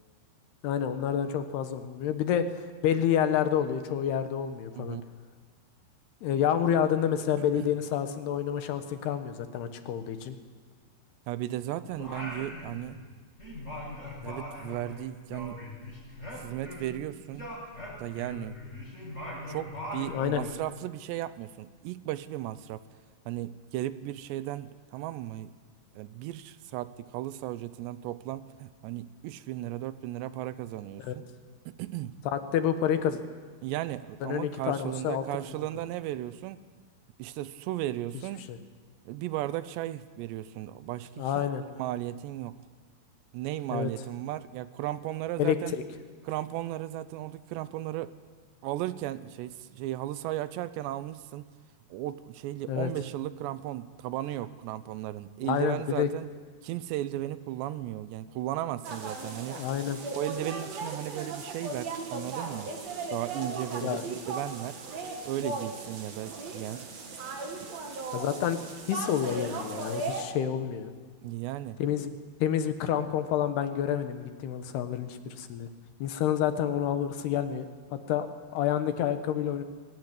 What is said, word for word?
Aynen onlardan çok fazla olmuyor. Bir de belli yerlerde oluyor. Çoğu yerde olmuyor Hı falan. hı. E, yağmur yağdığında mesela belediyenin sahasında oynama şansın kalmıyor zaten açık olduğu için. Ya bir de zaten bence hani evet verdiği yani hizmet veriyorsun da yani çok bir Aynen. masraflı bir şey yapmıyorsun. İlk başı bir masraf. Hani gelip bir şeyden tamam mı? E, Bir saatlik halı saha ücretinden toplam hani üç bin lira dört bin lira para kazanıyorsun. Evet. Saatte bu parayı Yani kazanan ama iki tane olsa karşılığında altı. karşılığında ne veriyorsun? İşte su veriyorsun, Hiçbir şey. bir bardak çay veriyorsun. Başka hiçbir Aynen. maliyetin yok. Ney Evet. maliyetin var? Ya kramponlara zaten Elektrik. kramponları zaten oradaki kramponları alırken şey şeyi halı sahayı açarken almışsın. O şeyli on beş Evet. yıllık krampon tabanı yok kramponların. Eldiven Aynen. Bir de zaten kimse eldiveni kullanmıyor. Yani kullanamazsın zaten. Hani aynen. o eldivenin içine hani böyle bir şey ver. Anladın mı? Daha ince böyle Ya, bir eldiven ver. Öyle giysin ya da giyen. ya zaten his oluyor yani. Yani hiç şey olmuyor. Yani Temiz temiz bir krampon falan ben göremedim gittiğim halı sahaların hiçbirisinde. İnsanın zaten onu alması gelmiyor. Hatta ayağındaki ayakkabıyla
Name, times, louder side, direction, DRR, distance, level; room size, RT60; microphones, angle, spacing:
voice 1, 0.6-5.0 6.2-10.4 20.1-20.5 31.1-31.2 32.3-33.2 34.2-35.2 38.5-38.6 41.2-41.6 43.7-43.9 45.4-45.8 52.7-52.9 55.4-56.1 59.6-60.0 63.8-64.0 68.1-68.6 68.9-70.9 71.8-72.2 72.4-75.7 76.0-77.7 77.9-79.6, left 9 dB, 75° left, 9 dB, 3.2 m, -28 dB
voice 2, 11.3-13.0 14.2-15.6 16.4-17.5 17.9-18.6 19.5-22.8 23.3-25.5 25.9-31.3 31.7-32.2 33.6-36.6 37.2-38.5 39.1-41.3 41.7-42.6 43.3-45.8 46.2-48.1 48.6-51.5 51.9-56.3 56.6-59.6 60.1-62.7 63.1-64.8 65.2-66.9 67.6-67.7 71.2-71.8, right 14 dB, 85° right, 14 dB, 3.0 m, -35 dB
Singing, 12.0-13.1 13.4-17.0 17.3-20.5, left 1 dB, 15° left, 7.5 m, -41 dB
sound 1, 58.8-70.2, right 3 dB, 45° right, 3.1 m, -37 dB
21.5 x 18.5 x 9.9 m, 1.5 s
omnidirectional pair, 4.9 m